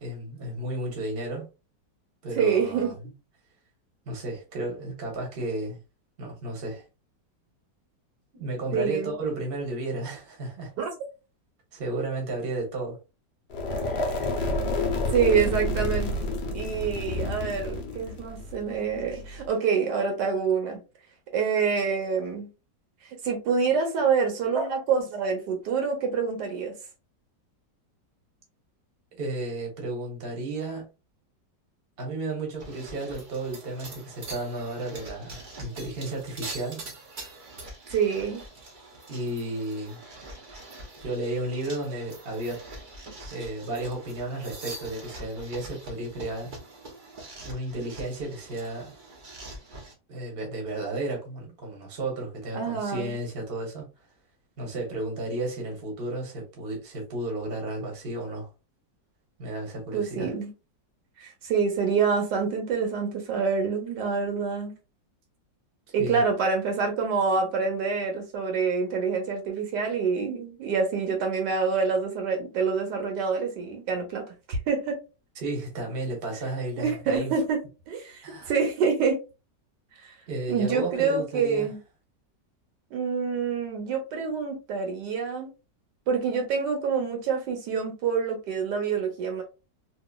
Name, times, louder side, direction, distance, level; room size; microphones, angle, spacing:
voice 1, 0.0-1.5 2.2-2.9 4.1-5.8 6.2-6.8 8.3-10.7 11.7-13.0 29.2-30.9 32.0-36.8 39.1-40.0 41.0-42.6 43.3-46.5 47.4-48.9 50.1-53.9 54.6-58.5 59.4-60.3 66.0-66.2 75.4-77.3 78.2-78.5 80.3-81.7, right 2 dB, 40° right, 1.0 m, -33 dB
voice 2, 2.4-2.9 8.7-9.1 10.8-10.9 15.1-16.2 16.5-20.8 21.3-22.5 23.2-26.7 37.9-38.4 52.5-53.1 59.9-60.5 61.2-64.7 65.9-75.0 76.8-77.6 77.9-79.2 80.0-80.1 80.5-81.8 82.9-85.5 86.1-89.4, right 5 dB, 75° right, 1.3 m, -26 dB
sound 1, 13.5-19.5, left 2 dB, 65° left, 0.6 m, -29 dB
sound 2, 32.6-49.9, right 2 dB, 55° right, 0.5 m, -44 dB
2.9 x 2.5 x 2.3 m
omnidirectional pair, 1.9 m